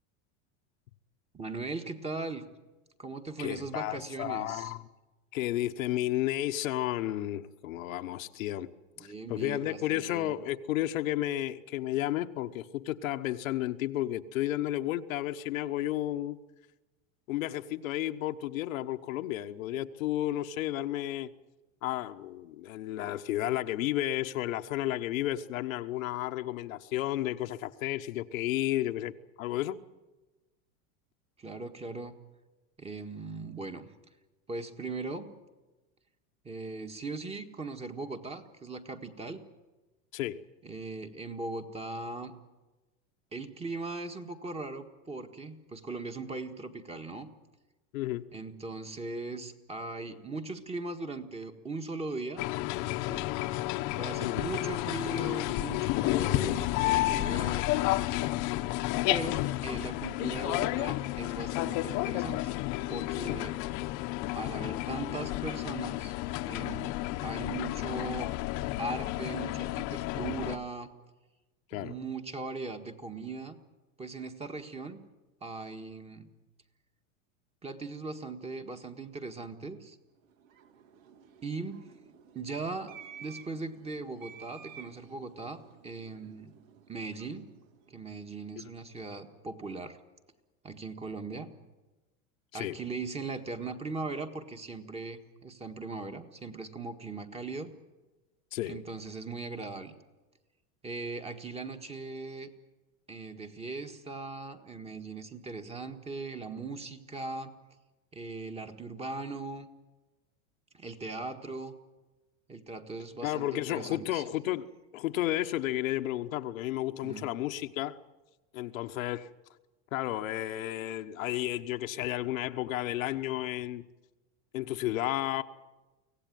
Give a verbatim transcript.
Manuel, ¿qué tal? ¿Cómo te fue en ¿Qué esas vacaciones? pasa? ¿Qué dice mi Nason? ¿Cómo vamos, tío? Bien, Pues bien, fíjate, es bastante curioso, es bien. curioso que me, que me llames porque justo estaba pensando en ti porque estoy dándole vuelta a ver si me hago yo un, un viajecito ahí por tu tierra, por Colombia. Y podrías tú, no sé, darme a, en la ciudad en la que vives o en la zona en la que vives, darme alguna recomendación de cosas que hacer, sitios que ir, yo qué sé, algo de eso. Claro, claro. Em, bueno, pues primero, eh, sí o sí, conocer Bogotá, que es la capital. Sí, Eh, en Bogotá el clima es un poco raro porque, pues Colombia es un país tropical, ¿no? ujú, Entonces hay muchos climas durante un solo día. Puede hacer mucho frío, mucho calor, puede llover. Pero eh, la cultura de Bogotá es bastante interesante porque al haber tantas personas, hay mucho arte, mucha arquitectura, claro. mucha variedad de comida. Pues en esta región hay platillos bastante, bastante interesantes. Y ya después de, de Bogotá, de conocer Bogotá, em, Medellín, que Medellín es una ciudad popular aquí en Colombia. Aquí le Sí. dicen la eterna primavera porque siempre está en primavera, siempre es como clima cálido, Sí, entonces es muy agradable. Eh, aquí la noche eh, de fiesta en Medellín es interesante, la música, eh, el arte urbano, el teatro, el trato es claro, bastante porque eso, interesante. justo, justo, justo de eso te quería yo preguntar, porque a mí me gusta mucho la música, entonces, claro, eh, hay, yo que sé, hay alguna época del año en, en tu ciudad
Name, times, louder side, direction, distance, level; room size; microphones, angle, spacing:
voice 1, 1.3-2.4 3.0-4.7 9.0-10.4 31.4-32.1 32.8-33.9 34.5-35.3 36.4-39.4 40.6-42.3 43.3-47.3 48.3-52.5 53.1-53.3 54.0-57.7 59.1-62.5 62.9-63.6 64.3-66.2 66.5-67.0 67.2-68.3 68.8-70.9 71.7-73.6 74.0-75.1 75.4-76.3 77.6-80.0 81.4-81.9 82.3-86.5 86.9-87.5 87.9-90.0 90.6-91.5 92.5-97.7 98.7-99.9 100.8-102.5 103.1-107.5 108.1-109.7 110.7-111.7 112.5-114.2 117.0-117.3, right 3 dB, 15° right, 1.7 m, -39 dB
voice 2, 3.4-4.8 5.3-8.7 9.0-16.4 17.3-21.3 21.8-29.1 29.4-29.7 40.1-40.4 47.9-48.2 54.2-54.5 71.7-71.9 92.5-92.8 98.5-98.8 113.2-118.0 118.5-119.3 119.9-123.8 124.5-125.4, left 14 dB, 90° left, 1.2 m, -32 dB
sound 1, 52.4-70.6, left 17 dB, 50° left, 1.0 m, -31 dB
sound 2, 80.2-88.7, right 8 dB, 80° right, 2.0 m, -53 dB
24.5 x 17.0 x 9.3 m
supercardioid pair, 140°, 39 cm